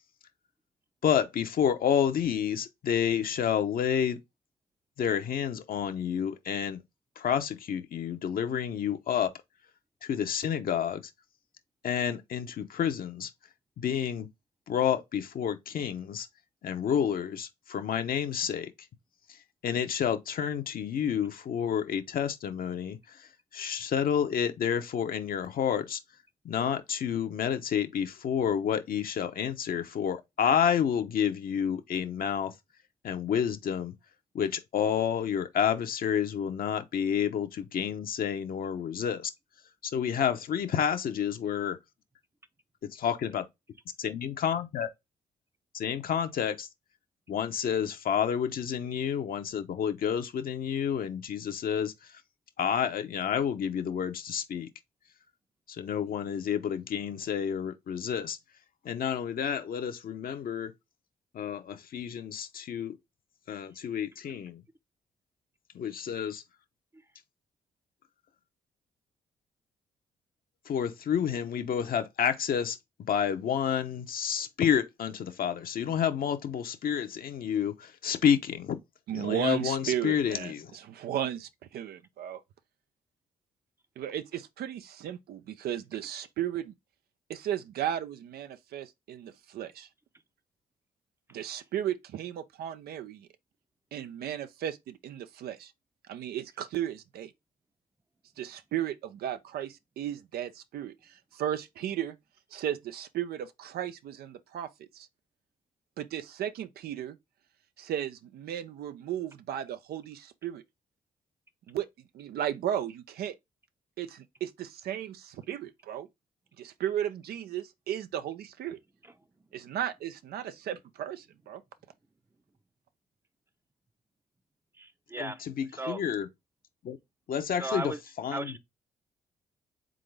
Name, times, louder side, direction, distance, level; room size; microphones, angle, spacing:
voice 1, 1.0-4.2 5.0-6.8 7.2-9.3 10.0-11.0 11.8-13.3 13.8-14.3 14.7-16.3 16.6-18.7 19.6-26.0 26.4-32.5 33.0-33.9 34.3-39.3 39.8-41.8 43.0-43.4 44.0-44.9 45.7-46.7 47.3-51.9 52.6-54.7 55.7-58.4 58.8-60.7 61.3-63.0 63.5-64.6 65.7-66.4 70.7-72.8 73.1-78.8 79.1-80.7 125.2-126.3 126.8-127.0 127.3-128.6, left 8 dB, 65° left, 0.9 m, -29 dB
voice 2, 79.1-82.4 84.0-86.7 87.3-89.9 91.3-93.3 93.9-95.7 96.1-97.3 98.4-102.2 102.5-105.1 106.0-107.2 107.8-110.6 111.7-111.9 112.1-113.4 114.0-116.1 116.6-118.8 119.5-121.6, right 10 dB, 75° right, 0.6 m, -35 dB
voice 3, 124.8-125.4 125.7-126.0 127.6-128.0 128.3-128.6, right 2 dB, 15° right, 0.6 m, -35 dB
3.8 x 3.8 x 3.3 m
supercardioid pair, 60°, 16 cm